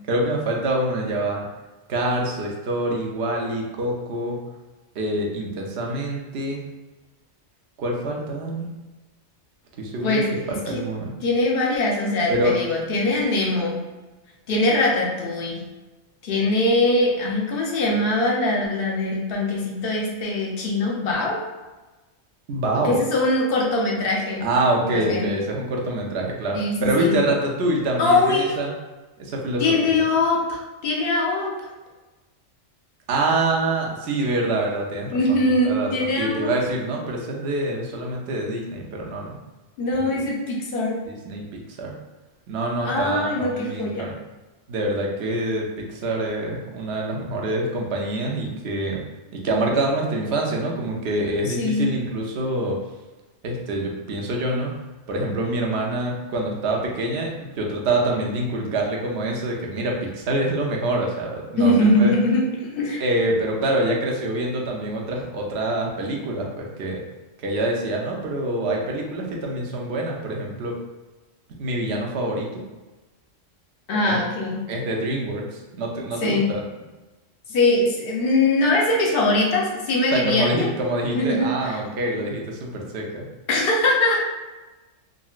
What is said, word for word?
Creo que me falta una, ya va. Cars, Toy Story, Wall-E, Coco, eh, Intensamente. ¿Cuál falta, Dani? Estoy seguro Pues que es falta que alguna. tiene varias, o sea, te Pero, digo, tiene a Nemo, tiene Ratatouille, tiene, ay, ¿cómo se llamaba la, la del panquecito este chino? ¿Bao? Ese es Bao. un cortometraje, Ah, ok, más ok, ese es bien. un cortometraje, claro. Sí, sí, Pero viste, sí. Ratatouille también tiene ¡Uy! esa, esa Tiene filosofía. Up, tiene a Up. Ah, sí, verdad, verdad, tienes razón, tienes Ujú, razón. tiene Te, a te iba a Up. decir, no, pero ese es de, solamente de Disney, pero no, no. No, es de Pixar. Disney Pixar. No, no, está, Ay, está no, muy qué bien, joya. claro. De verdad que Pixar es una de las mejores compañías y que, y que ha marcado nuestra infancia, ¿no? Como que es difícil Sí. incluso, este, yo- pienso yo, ¿no? Por ejemplo, mi hermana cuando estaba pequeña, yo trataba también de inculcarle como eso, de que mira, Pixar es lo mejor, o sea, no se puede. Eh, pero claro, ella creció viendo también otras, otras películas, pues que, que ella decía, no, pero hay películas que también son buenas, por ejemplo, mi villano favorito es, Ah, ok. es de DreamWorks, ¿no te, no te gusta? Sí. Sí, sí, no es de mis favoritas, sí O me sea, como, divierte. dij- como dijiste, ah, ok, lo dijiste súper seca.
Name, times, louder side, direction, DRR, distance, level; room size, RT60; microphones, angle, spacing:
voice 1, 0.1-1.4 1.9-4.4 5.0-6.6 7.8-8.7 9.8-11.1 12.3-12.5 22.5-23.0 24.4-28.7 29.2-29.7 33.1-35.1 35.6-39.4 41.1-41.4 41.8-41.9 42.5-44.1 44.7-49.0 49.3-52.8 53.4-54.7 55.1-62.1 63.0-67.0 67.4-70.8 71.6-72.6 74.1-74.2 74.7-76.6 80.1-83.3, right 1 dB, 60° right, -1 dB, 0.8 m, -25 dB
voice 2, 10.0-10.8 11.2-13.8 14.5-15.6 16.2-21.4 22.8-24.5 24.9-25.3 26.5-27.2 28.0-28.5 29.6-31.6 35.1-36.6 39.8-41.0 42.8-44.1 51.5-51.9 61.6-63.0 73.9-74.7 76.2-76.5 77.5-80.7 81.1-81.8 83.5-84.2, left 2 dB, 55° left, -2 dB, 0.7 m, -22 dB
3.7 x 2.1 x 2.3 m, 1.2 s
omnidirectional pair, 1.4 m